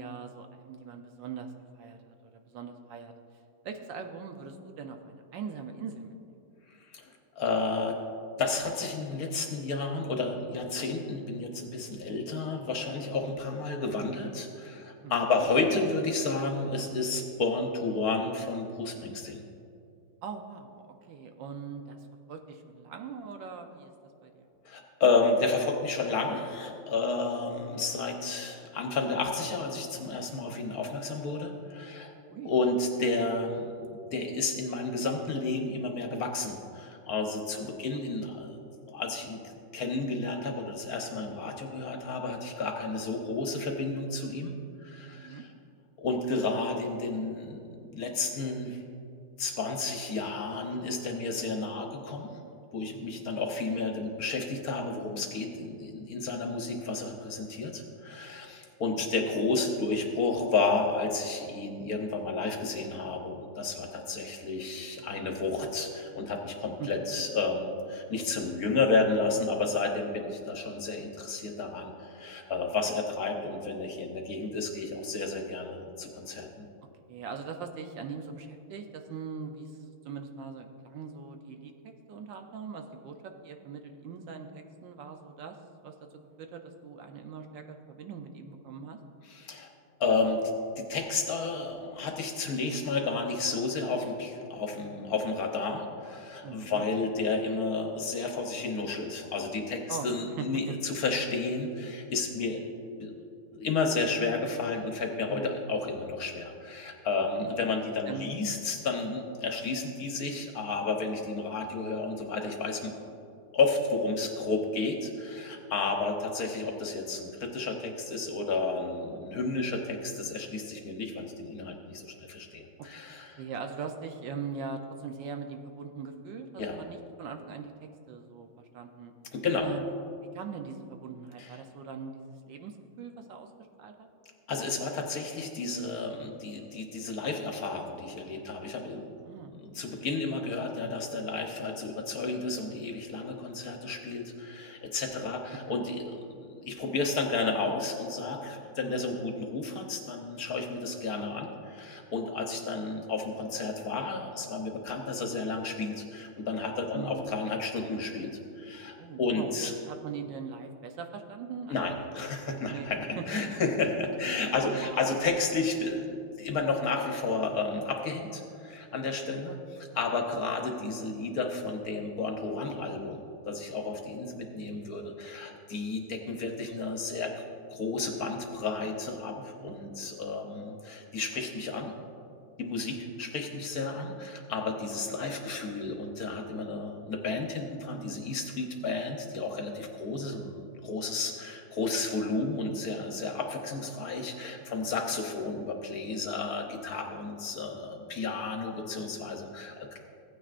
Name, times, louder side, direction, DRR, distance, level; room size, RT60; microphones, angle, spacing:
voice 1, 0.0-3.1 3.6-6.1 15.0-15.1 15.4-15.5 20.2-23.9 24.2-24.5 27.6-27.8 32.3-32.5 37.6-38.0 45.1-45.4 52.9-53.2 59.0-59.1 65.0-65.4 66.8-66.9 77.1-79.8 80.0-85.6 85.8-85.9 86.4-89.0 96.4-96.9 99.9-100.1 100.4-100.7 105.3-105.7 107.2-108.4 123.3-129.1 129.6-129.8 130.2-133.5 133.8-134.1 139.2-139.5 148.8-149.2 156.9-157.3 159.0-159.6 159.9-161.9 162.7-162.9 163.2-163.3 164.6-165.0 179.4-179.7 187.9-188.3 194.6-194.9, right 5 dB, 70° right, 5 dB, 1.3 m, -41 dB
voice 2, 6.9-8.0 8.4-19.4 24.6-32.1 32.4-38.6 38.9-39.4 39.7-44.5 44.8-45.5 46.0-48.8 49.4-52.3 52.7-76.6 89.3-89.7 90.0-90.4 90.8-102.6 103.0-103.1 103.5-112.9 113.5-123.4 126.6-126.8 129.3-129.7 131.4-131.5 134.5-139.1 139.7-146.2 146.6-159.7 161.7-181.9 182.6-200.0, left 3 dB, 55° left, 3 dB, 1.2 m, -32 dB
15.5 x 9.2 x 2.5 m, 2.5 s
omnidirectional pair, 2.2 m